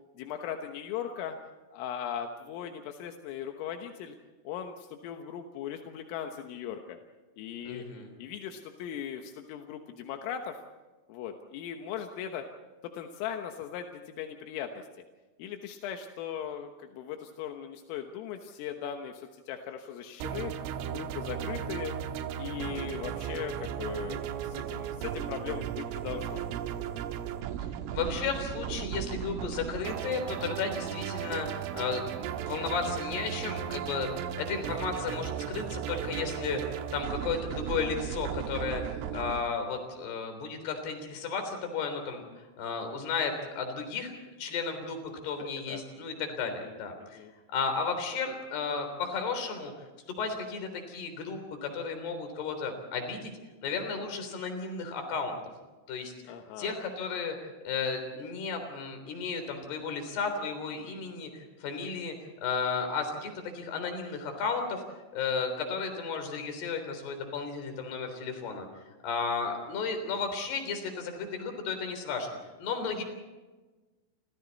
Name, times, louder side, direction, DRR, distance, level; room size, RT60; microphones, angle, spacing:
voice 1, 0.2-1.4 1.7-4.2 4.5-7.0 7.4-7.8 8.2-10.6 11.1-12.5 12.8-14.9 15.4-20.5 20.9-22.0 22.4-26.5 45.4-45.8 46.6-47.3 56.3-56.8, left 9 dB, 85° left, 4 dB, 3.8 m, -39 dB
voice 2, 7.6-8.1 27.9-38.8 39.1-44.1 44.4-47.2 47.5-49.7 50.1-53.3 53.6-55.4 55.9-56.1 56.6-64.8 65.1-68.7 69.0-72.3 72.6-73.0, left 5 dB, 55° left, 6 dB, 5.3 m, -34 dB
sound 1, 20.2-39.4, right 9 dB, 85° right, 3.7 m, -36 dB
29.5 x 26.0 x 4.1 m, 1.2 s
omnidirectional pair, 5.8 m